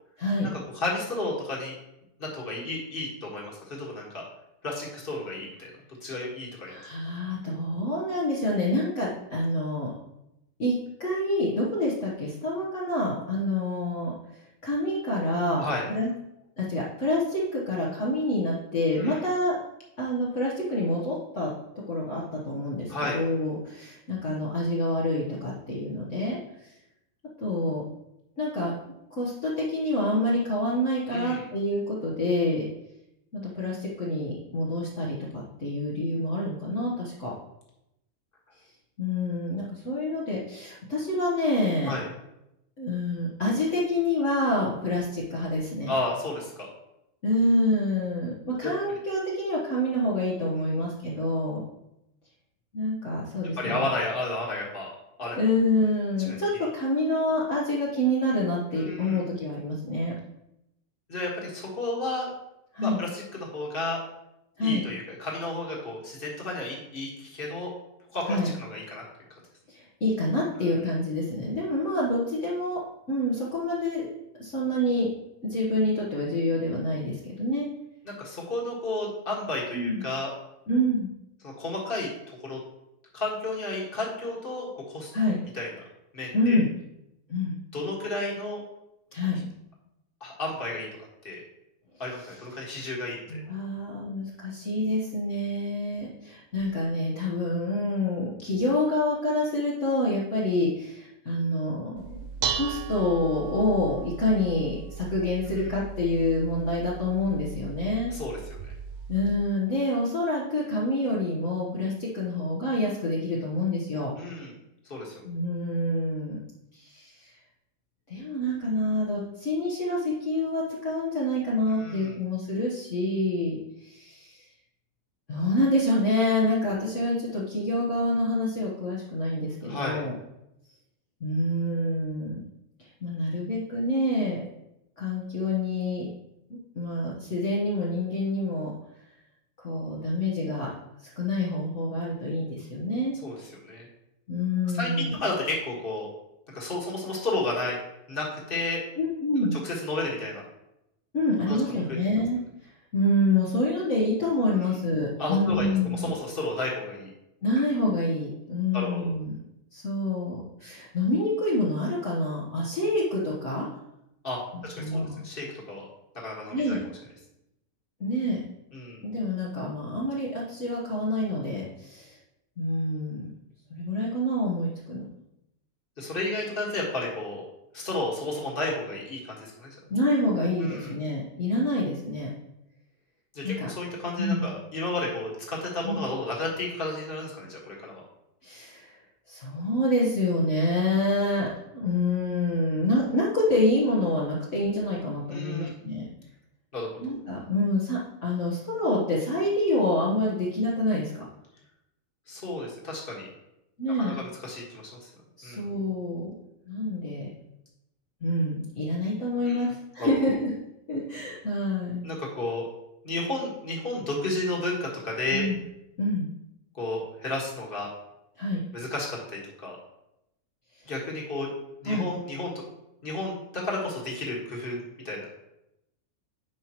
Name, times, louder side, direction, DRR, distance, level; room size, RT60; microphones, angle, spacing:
voice 1, 0.2-0.5 6.6-9.9 10.6-14.1 14.6-16.1 16.6-19.6 20.0-21.5 21.9-26.4 27.4-27.8 28.4-28.7 29.1-32.6 33.3-37.3 39.0-42.0 42.8-46.0 47.2-51.6 52.7-53.8 55.3-60.2 62.7-63.0 64.6-64.8 68.3-68.5 69.7-74.1 74.4-75.1 75.4-77.7 79.7-80.1 80.7-81.1 85.1-85.4 86.3-86.7 87.3-87.6 89.1-89.4 93.3-102.2 102.5-108.1 109.1-114.1 115.2-116.4 116.7-117.3 118.1-124.4 125.3-130.1 131.2-132.4 133.0-134.4 135.0-136.1 136.5-138.7 139.6-140.7 141.2-143.2 144.3-145.1 149.0-149.6 151.1-152.4 152.9-156.1 157.4-159.4 159.7-163.7 164.5-165.2 166.5-166.8 168.0-168.4 169.0-172.2 172.6-173.3 173.7-175.1 179.9-182.3 183.4-183.7 184.2-184.4 185.8-186.0 188.4-188.9 189.3-196.1 197.0-201.2 203.8-204.2 205.4-206.4 206.7-207.3 208.2-210.5 210.9-212.1 215.3-215.6 216.0-216.3 218.4-218.6 221.8-222.1, left 1 dB, 60° left, -6 dB, 1.5 m, -27 dB
voice 2, 0.7-1.8 2.2-4.2 4.6-5.7 6.0-6.7 15.6-15.9 19.0-19.2 22.9-23.2 31.1-31.5 41.9-42.1 45.9-46.7 48.9-49.0 50.5-50.8 53.6-54.9 55.2-55.4 56.3-56.7 58.7-59.2 61.1-62.3 62.8-64.0 64.6-67.7 68.1-69.0 78.1-80.3 81.4-82.6 83.1-85.1 85.5-85.7 86.1-86.6 87.7-88.6 90.2-90.9 91.2-91.4 92.0-93.4 105.5-105.6 108.1-108.4 108.6-108.7 114.2-114.5 114.9-115.2 121.8-122.2 129.6-130.1 143.2-143.4 143.6-143.9 144.7-146.1 146.5-147.8 148.1-148.8 149.5-150.4 151.5-151.6 154.5-154.8 155.2-155.7 156.0-157.1 158.7-159.1 164.2-165.9 166.1-166.8 168.7-169.0 176.0-177.4 177.7-179.8 180.6-181.0 183.3-188.0 195.3-195.7 196.7-197.1 202.3-203.3 204.0-205.1 205.4-205.6 209.4-209.6 210.0-210.1 212.0-212.7 213.0-215.5 216.7-217.9 218.7-219.8 220.9-221.5 221.8-222.5 223.0-225.3, left 2 dB, 40° left, -2 dB, 1.9 m, -32 dB
Dishes pots and pans, 102.0-109.4, right 7 dB, 70° right, 0.9 m, -37 dB
9.6 x 5.5 x 3.0 m, 0.85 s
omnidirectional pair, 1.5 m